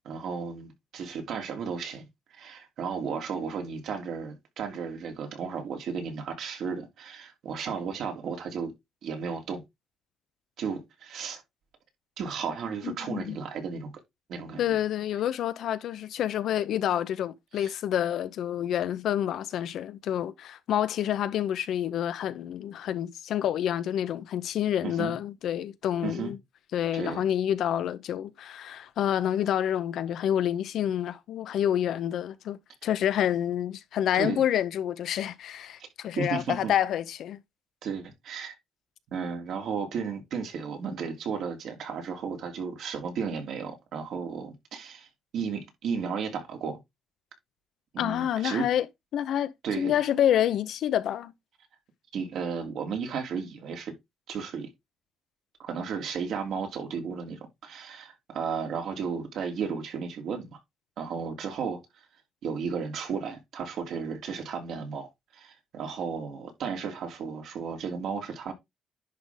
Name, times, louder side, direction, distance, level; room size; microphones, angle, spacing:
voice 1, 0.0-2.0 2.3-8.7 9.0-9.6 10.6-11.4 12.2-13.9 14.3-14.6 17.5-17.7 24.8-25.1 26.0-26.3 26.9-27.2 34.1-34.4 36.1-36.7 37.8-38.5 39.1-45.1 45.3-46.8 47.9-48.7 49.6-49.9 52.1-53.9 54.3-54.7 55.6-60.6 61.0-61.8 62.4-68.5, right 6 dB, 75° right, 2.8 m, -34 dB
voice 2, 12.8-13.4 14.6-26.4 26.7-37.4 48.0-48.8 49.1-51.3, left 10 dB, 75° left, 0.7 m, -28 dB
10.5 x 3.9 x 3.5 m
cardioid pair, 90°, 0 cm